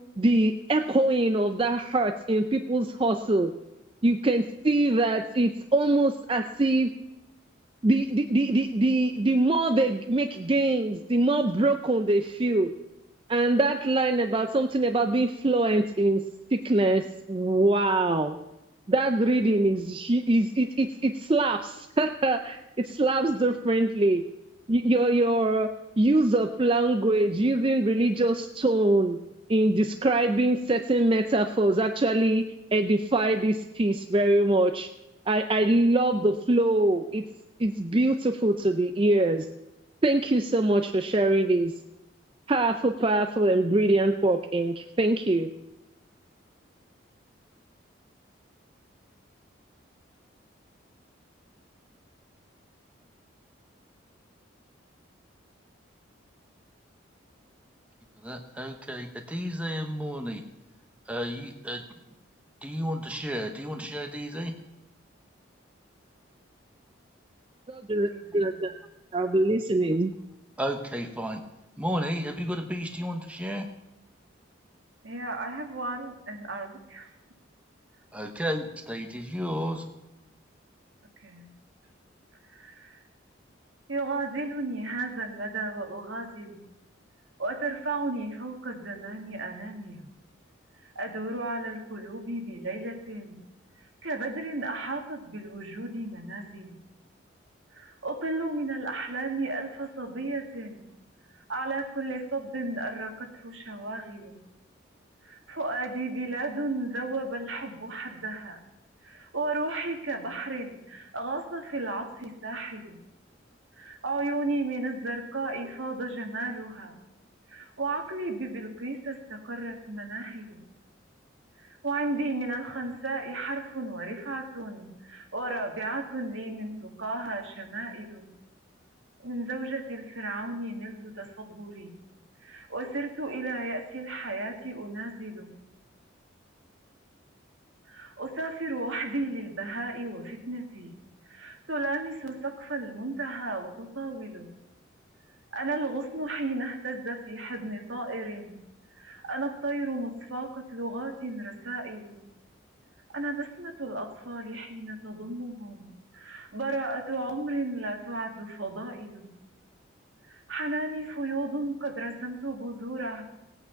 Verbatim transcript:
the echoing of that heart in people's hustle, you can see that it's almost as if the, the, the, the, the, the more they make gains, the more broken they feel. And that line about something about being fluent in sickness, wow. That reading is, is it, it, it slaps. It slaps differently. Your, your use of language, using religious tone in describing certain metaphors actually edify this piece very much. I, I love the flow. It's, it's beautiful to the ears. Thank you so much for sharing this powerful, powerful, and brilliant work, Incorporated. Thank you. Okay, Adize and Morley, uh, you, uh, do you want to share? Do you want to share, Adize? I'll be listening. Okay, fine. Morley, have you got a piece you want to share? Yeah, I have one, and I'll... Okay, stage is yours. Okay. يغازلني هذا الندى وأغازل وترفعني فوق الزمان أنامل أدور على القلوب بليلة كبدر أحاطت بالوجود منازل أطل من الأحلام ألف صبية على كل صب أرقته شواغل فؤادي بلاد ذوب الحب حدها وروحي كبحر غاص في العطف ساحل عيوني من الزرقاء فاض جمالها وعقلي ببلقيس استقرت مناهل وعندي من الخنساء حرف ورفعة ورابعة لي من تقاها شمائل من زوجة الفرعون نلت تصبري وسرت إلى يأس الحياة أنازل أسافر وحدي للبهاء وفتنتي تلامس سقف المنتهى وتطاول أنا الغصن حين اهتز في حضن طائر أنا الطير مصفاقة لغات رسائل أنا بسمة الأطفال حين تضمهم براءة عمر لا تعد فضائل حناني فيوض قد رسمت بذورها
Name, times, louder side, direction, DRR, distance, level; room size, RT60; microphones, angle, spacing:
voice 1, 0.2-3.5 4.0-6.9 7.8-12.7 13.3-16.2 16.5-18.4 18.9-24.2 24.7-25.7 26.0-29.2 29.5-32.4 32.7-34.9 35.3-37.2 37.6-39.4 40.0-41.7 42.5-45.5 67.7-68.8 69.1-70.1, right 2 dB, 25° right, 6 dB, 0.5 m, -23 dB
voice 2, 58.2-60.4 61.1-61.8 62.6-64.5 70.6-71.4 71.8-73.7 78.1-79.9, equal, 5° right, 5 dB, 0.9 m, -32 dB
voice 3, 68.1-68.6 75.0-77.1 81.2-81.5 82.5-83.0 83.9-86.6 87.4-90.1 90.8-93.4 94.0-96.8 97.7-100.8 101.5-104.4 105.2-108.6 109.0-113.0 113.8-116.9 117.5-120.6 121.6-128.2 129.2-132.0 132.4-135.5 137.9-141.0 141.3-144.5 145.5-148.6 149.0-152.2 153.1-159.3 160.2-163.2, right 2 dB, 75° right, 3 dB, 2.0 m, -34 dB
17.0 x 8.9 x 5.7 m, 0.94 s
head